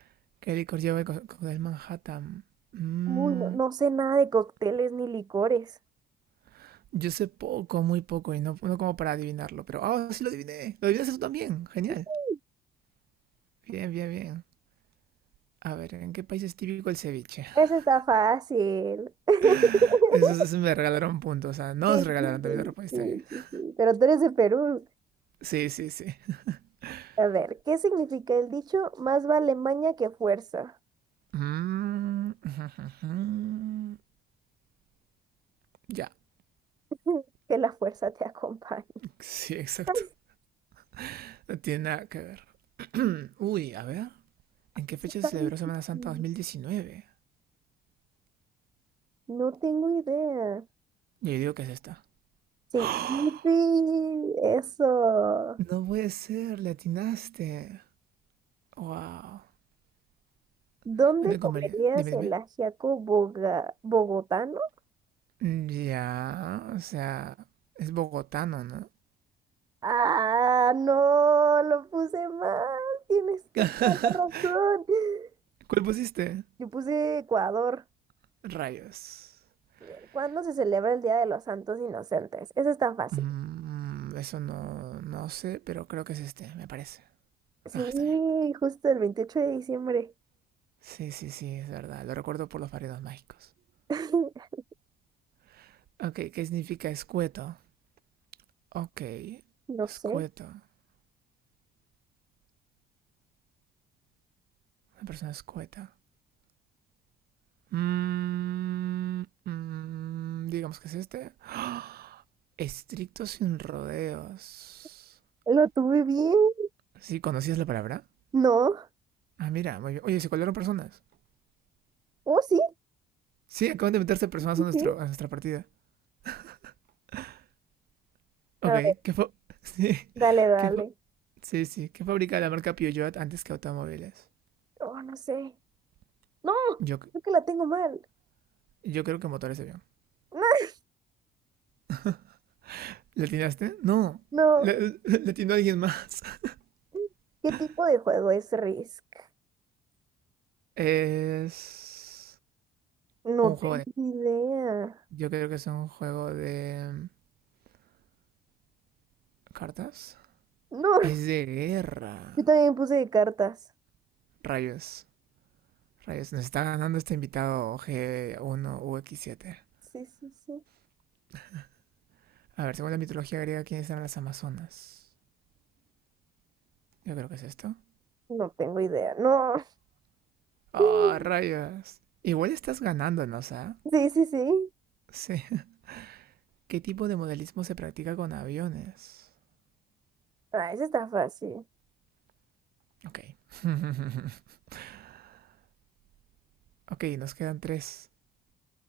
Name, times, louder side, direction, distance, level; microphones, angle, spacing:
voice 1, 0.5-2.4 2.7-3.6 6.5-12.0 13.7-14.4 15.6-17.6 19.4-23.6 25.4-27.2 31.3-34.0 35.9-36.1 39.2-40.0 40.9-42.4 42.8-44.1 44.8-47.0 51.2-52.0 52.7-53.4 55.6-57.8 58.8-59.4 61.2-62.3 65.4-67.4 67.8-68.9 73.5-74.5 75.7-76.4 78.4-79.3 79.8-80.0 83.1-87.0 87.7-88.1 90.8-93.2 95.5-95.7 96.0-97.6 98.7-99.4 99.9-100.6 105.0-105.9 107.7-112.2 112.6-115.1 117.0-118.0 119.4-121.0 123.5-125.6 126.2-126.7 127.1-127.4 128.6-129.3 129.6-130.8 131.4-134.2 136.8-137.0 138.8-139.8 141.9-142.2 142.6-144.2 144.6-146.6 147.5-147.7 150.8-152.3 153.4-153.8 155.1-157.1 159.5-160.2 161.0-162.4 164.4-165.0 166.1-169.6 171.3-171.7 172.6-175.0 177.0-177.8 180.7-181.9 182.2-183.8 185.1-186.3 186.7-189.3 193.0-194.4 194.7-195.4 196.9-198.1, right 13 dB, 65° right, 1.7 m, -32 dB
voice 2, 3.1-5.7 12.1-12.4 17.6-20.3 21.9-24.8 27.2-30.7 37.1-37.2 37.5-38.8 39.9-40.1 45.4-45.5 45.9-46.2 49.3-50.6 52.7-55.6 60.9-64.7 69.8-73.4 73.8-75.3 76.6-77.8 79.8-83.1 87.8-90.1 93.9-94.5 99.7-100.2 115.5-116.7 118.3-118.9 122.3-122.7 124.7-124.9 128.7-128.9 130.2-130.9 134.8-135.5 136.4-136.8 137.3-138.0 140.3-140.7 144.3-144.7 146.9-147.1 147.4-148.9 149.2-149.3 153.2-154.9 160.7-161.1 162.4-163.6 169.9-170.1 170.5-170.6 178.3-179.6 180.8-181.2 183.9-184.7 190.5-191.6, right 6 dB, 25° right, 0.4 m, -25 dB
cardioid pair, 110°, 17 cm